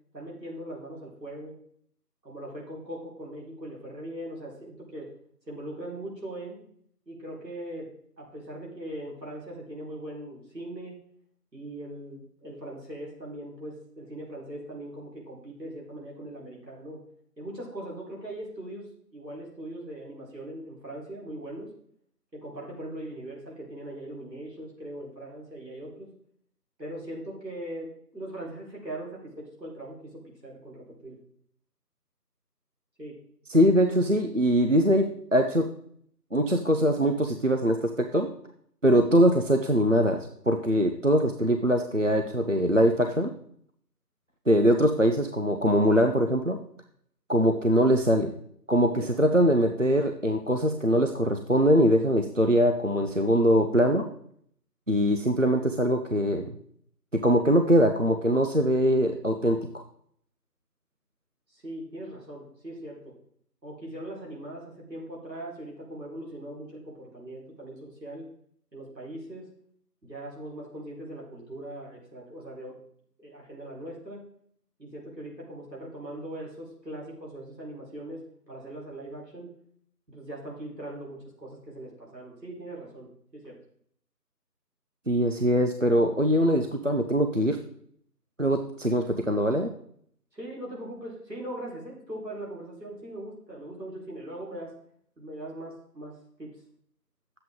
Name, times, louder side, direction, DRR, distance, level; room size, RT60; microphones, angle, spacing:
voice 1, 0.1-1.6 2.2-5.1 5.4-6.6 7.1-7.9 8.2-11.0 11.5-17.0 17.4-21.7 22.3-26.1 26.8-31.2 33.0-33.2 48.9-49.2 61.5-63.1 63.6-68.3 68.7-69.5 70.0-72.8 73.2-74.2 74.8-79.5 80.1-83.6 90.3-94.7 95.2-96.5, right 1 dB, 80° right, -3 dB, 4.2 m, -40 dB
voice 2, 33.5-35.7 36.3-38.3 38.8-43.3 44.5-46.6 47.3-48.3 48.7-54.1 54.9-56.5 57.1-59.8 85.1-87.6 88.4-89.7, equal, 50° right, 5 dB, 0.6 m, -22 dB
10.0 x 7.8 x 3.6 m, 0.65 s
figure-of-eight pair, 175°, 49 cm